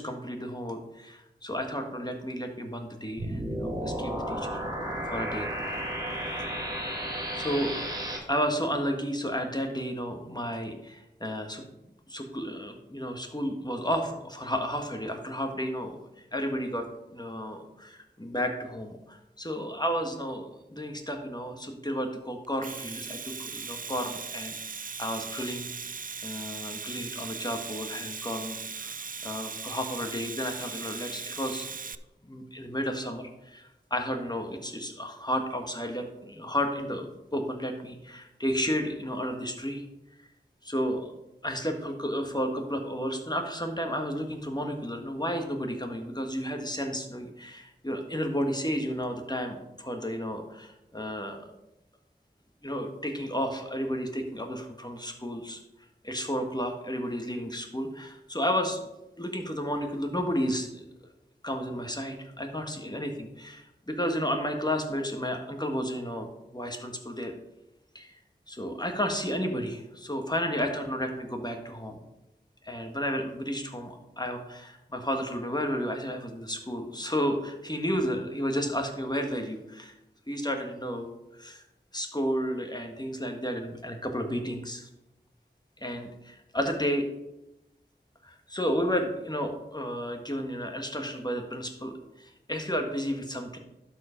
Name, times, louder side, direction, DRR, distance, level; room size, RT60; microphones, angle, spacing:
voice 1, 0.0-4.6 5.0-5.5 7.3-7.9 8.3-11.6 12.1-16.0 16.3-25.9 26.2-28.9 29.2-31.7 32.2-39.8 40.6-41.1 41.4-51.5 52.6-55.6 56.0-58.9 59.2-60.9 61.4-67.3 67.9-68.1 68.5-72.0 72.6-79.9 80.3-81.6 81.9-84.9 85.8-87.1 88.2-93.6, equal, 25° left, 4 dB, 1.5 m, -32 dB
sound 1, 3.2-8.2, equal, 20° right, 2.3 m, -33 dB
Domestic sounds home sounds, 22.4-31.9, right 5 dB, 50° right, 0.4 m, -38 dB
11.5 x 4.7 x 5.1 m, 0.93 s
wide cardioid pair, 45°, 18 cm